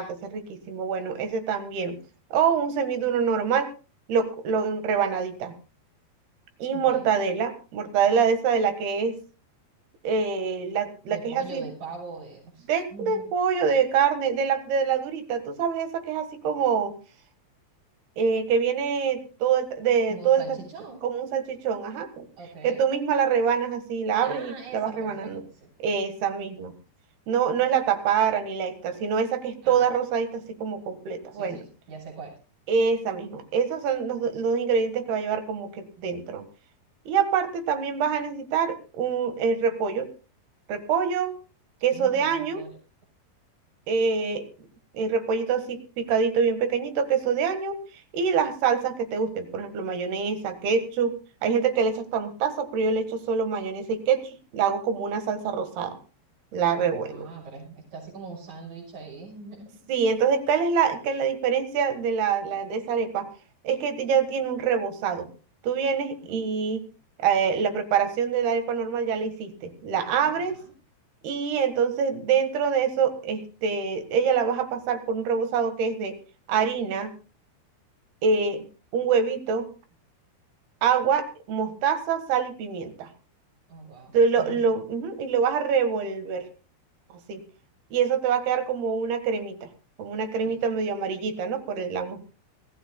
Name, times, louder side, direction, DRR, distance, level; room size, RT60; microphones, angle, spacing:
voice 1, 0.0-2.0 2.3-3.7 4.1-5.5 6.6-9.2 10.0-11.6 12.7-17.0 18.2-20.4 21.0-22.3 22.6-25.4 25.8-26.7 27.3-31.7 32.7-36.5 37.1-40.1 40.7-41.3 41.8-42.6 43.9-44.5 44.9-47.8 48.1-56.0 56.5-57.3 59.9-63.3 63.7-65.3 65.6-66.8 67.2-70.6 71.2-76.2 76.5-77.1 78.2-78.7 78.9-79.7 80.8-83.1 84.1-86.5 87.3-87.4 87.9-89.7 90.0-92.2, right 6 dB, 80° right, 9 dB, 3.5 m, -25 dB
voice 2, 6.7-7.1 11.1-13.3 20.1-21.0 22.4-22.8 24.2-25.7 29.6-29.9 31.3-31.6 31.9-32.3 41.9-42.7 56.7-59.7 70.2-70.6 83.7-84.6 90.5-90.6, right 4 dB, 45° right, -6 dB, 7.9 m, -42 dB
24.0 x 15.0 x 2.2 m, 0.34 s
omnidirectional pair, 4.5 m